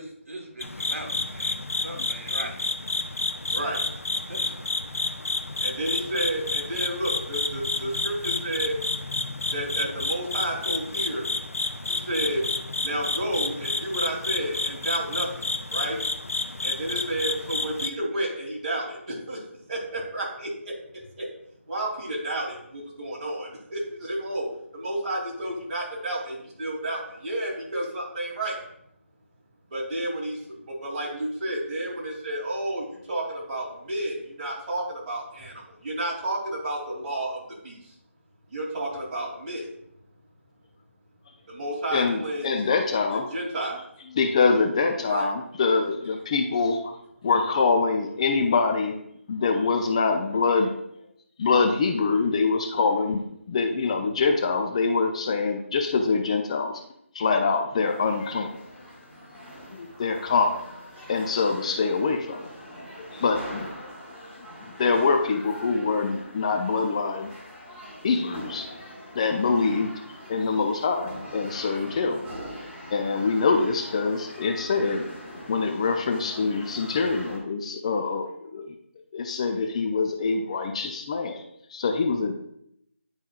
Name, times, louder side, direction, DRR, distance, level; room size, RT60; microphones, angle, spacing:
voice 1, 0.0-2.5 4.3-4.7, right 1 dB, 85° right, 2 dB, 1.5 m, -40 dB
sound 1, 0.6-17.9, left 2 dB, 90° left, 0.6 m, -30 dB
voice 2, 3.5-3.8 5.6-8.7 9.5-11.3 11.9-12.4 12.8-15.3 15.7-16.0 16.6-19.4 19.7-20.7 21.2-21.3 21.7-24.5 24.7-28.6 29.7-30.4 30.7-37.8 38.5-39.7 41.5-42.6 43.3-43.8 45.1-45.3, right 1 dB, 30° right, -6 dB, 2.5 m, -31 dB
voice 3, 41.9-43.3 44.1-46.9 47.2-49.0 49.3-50.7 51.4-56.8 57.1-58.6 59.7-60.6 61.1-62.5 63.0-63.7 64.8-67.3 68.0-68.7 69.1-69.9 70.3-72.2 72.9-75.1 75.5-78.7 79.1-81.4 81.7-82.3, left 4 dB, 25° left, 4 dB, 0.4 m, -24 dB
sound 2, 57.8-77.4, equal, 5° right, 1.5 m, -43 dB
10.0 x 4.4 x 2.3 m, 0.73 s
figure-of-eight pair, 155°, 7 cm